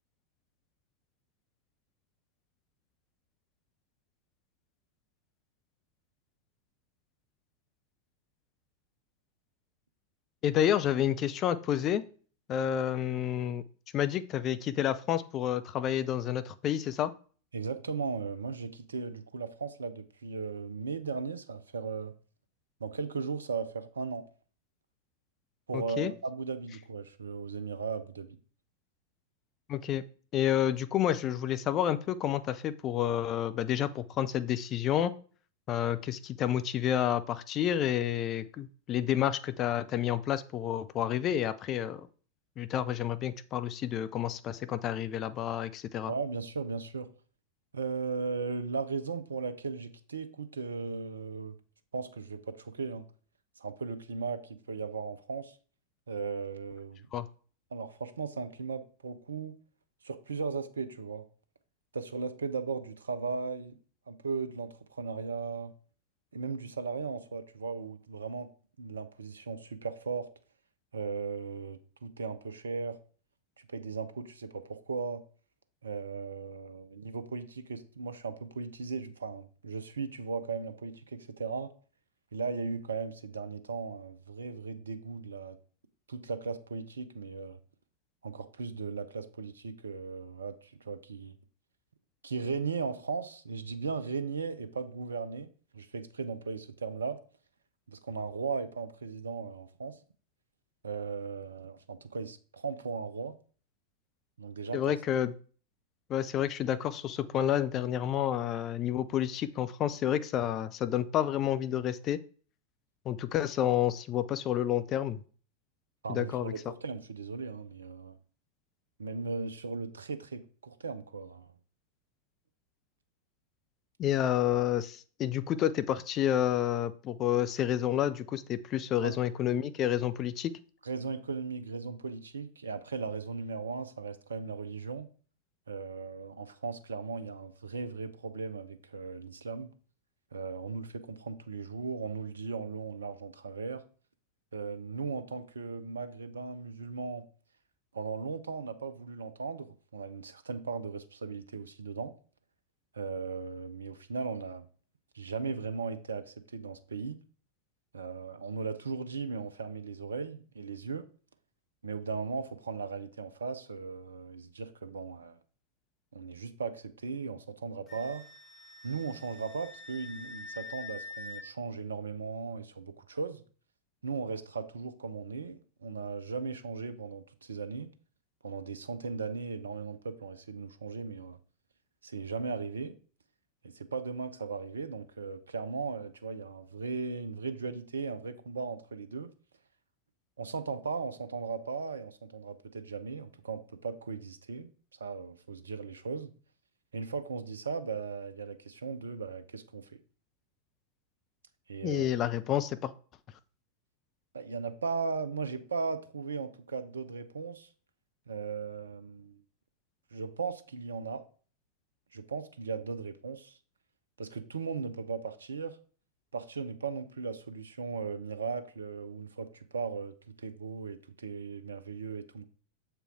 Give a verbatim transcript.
Et d'ailleurs, j'avais une question à te poser. Hem, tu m'as dit que tu avais quitté la France pour, heu, travailler dans un autre pays, c'est ça? Exactement. Euh, moi, j'ai quitté euh, du coup la France là depuis euh, mai dernier. Ça va faire euh, dans quelques jours, ça va faire un an pour euh, OK, Abu Dhabi. Du coup, ouais, je suis aux Émirats, à Abu Dhabi. OK. Et heu, du coup, moi, je je voulais savoir un peu comment tu as fait pour, heu, bah, déjà pour prendre cette décision. Heu, qu'est-ce qui t'a motivé à partir et que les démarches que tu as mis en place pour, heu, pour arriver? Et après, heu, plus tard, j'aimerais bien que tu parles aussi de comment ça se passait quand tu es arrivé là-bas et cetera. Ouais, bien sûr, bien sûr. Euh, la raison pour laquelle j'ai quitté, écoute, euh, je pense que je vais pas te choquer, hein. C'est un peu le climat qu'il peut y avoir en France. Euh, Tu vois? alors franchement, c'est un climat pour le coup sur plusieurs aspects, tu vois. Tu as sur l'aspect d'abord du travail, un peu de l'entrepreneuriat et même du salariat en soi, tu vois, où vraiment de l'imposition super forte, euh, tout est un peu cher, tu payes des impôts, tu sais pas pourquoi. Euh, niveau politique, moi je suis un peu politisé, je- enfin je suis, tu vois, quand même la politique, et cetera. Et là, il y a eu quand même ces derniers temps un vrai, vrai dégoût de la, toute la classe politique, mais euh, encore plus de la classe politique euh, voilà, tu, tu vois, qui, qui régnait en France. Et je dis bien régnait et pas gouverner. Je fais exprès d'employer ce terme-là, parce qu'on a un roi et pas un président euh, en France. Euh, enfin, en tout cas, il se prend pour un roi. Donc déjà, C'est toi, vrai c'est- que Ouais, c'est vrai que je suis d'accord sur ce point-là. Dernièrement, euh, niveau politique en France, c'est vrai que ça ça donne pas vraiment envie de rester. En tout cas, ça, on s'y voit pas sur le long terme. Je suis enfin, même d'accord sur avec le court ça. terme, je suis désolé, hein, mais euh, même euh, sur le très très court terme, quoi. Et, euh, et du coup, toi, t'es parti euh, pour euh, ces raisons-là. Du coup, c'était plus euh, Ouais. raison économique et raison politique. Raison économique, raison politique, et après la raison numéro un, ça reste quand même la religion. Euh, en France, clairement, il y a un vrai, vrai problème avec euh, l'islam. Euh, on nous le fait comprendre tous les jours, on nous le dit en long, en large, en travers. Euh, nous, en tant que Maghrébins musulmans, pendant longtemps, on n'a pas voulu l'entendre. On a une certaine part de responsabilité aussi dedans. Euh, mais au final, on n'a jamais vraiment été accepté dans ce pays. Euh, on nous l'a toujours dit, mais on fermait les oreilles et les yeux. Mais au bout d'un moment, il faut prendre la réalité en face euh, et se dire que bon, euh, on n'est juste pas accepté, on s'entendra pas. Nous, on changera pas parce qu'ils ils s'attendent à ce qu'on change énormément et sur beaucoup de choses. Nous, on restera toujours comme on est. On n'a jamais changé pendant toutes ces années. Pendant des centaines d'années, énormément de peuples ont essayé de nous changer, mais euh, c'est jamais arrivé. Et c'est pas demain que ça va arriver. Donc euh, clairement, euh, tu vois, il y a un vrai, une vraie dualité, un vrai combat entre les deux. On s'entend pas, on s'entendra pas et on s'entendra peut-être jamais. En tout cas, on peut pas coexister. Ça, euh, faut se dire les choses. Et une fois qu'on se dit ça, bah, il y a la question de bah, qu'est-ce qu'on fait? Et euh, Et la réponse, c'est pas. bah, il y en a pas. Moi, j'ai pas trouvé en tout cas d'autres réponses. Euh, je pense qu'il y en a. Je pense qu'il y a d'autres réponses. Parce que tout le monde ne peut pas partir. Partir n'est pas non plus la solution euh, miracle euh, où une fois que tu pars, euh, tout est beau et tout est merveilleux et tout.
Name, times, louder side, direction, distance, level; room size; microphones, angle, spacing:
voice 1, 10.4-12.0 12.5-13.6 13.9-17.1 25.7-26.1 29.7-30.0 30.3-35.1 35.7-42.1 42.6-46.1 57.1-57.3 104.7-105.3 106.1-112.2 113.1-115.2 116.1-116.5 124.0-130.5 201.8-202.9, left 11 dB, 35° left, 0.5 m, -29 dB
voice 2, 17.5-22.1 22.8-24.2 25.7-28.4 46.1-47.1 47.7-51.6 51.9-53.1 53.6-55.6 56.1-57.1 57.7-59.6 60.0-61.2 61.9-63.8 64.1-65.7 66.3-68.5 68.8-70.3 70.9-73.0 73.7-75.2 75.8-81.7 82.3-85.6 86.1-87.6 88.2-91.4 92.2-95.5 95.7-97.2 97.9-100.0 100.8-103.3 104.4-104.9 116.0-118.2 119.0-121.5 129.0-129.1 130.8-135.1 135.7-139.7 140.3-143.8 144.5-147.3 147.9-152.1 152.9-154.7 155.1-157.2 157.9-161.0 161.8-165.4 166.1-168.2 168.8-173.4 174.0-177.9 178.4-181.4 182.0-183.0 183.6-189.3 190.4-194.7 195.0-196.3 196.9-200.0 201.7-202.1 204.3-207.7 208.3-209.4 210.1-211.2 212.1-213.6 214.2-215.8 216.3-222.4, right 5 dB, 70° right, 0.6 m, -37 dB
Wind instrument woodwind instrument, 167.9-171.4, left 3 dB, 15° left, 1.6 m, -45 dB
6.8 x 4.6 x 3.6 m
figure-of-eight pair, 90°, 0 cm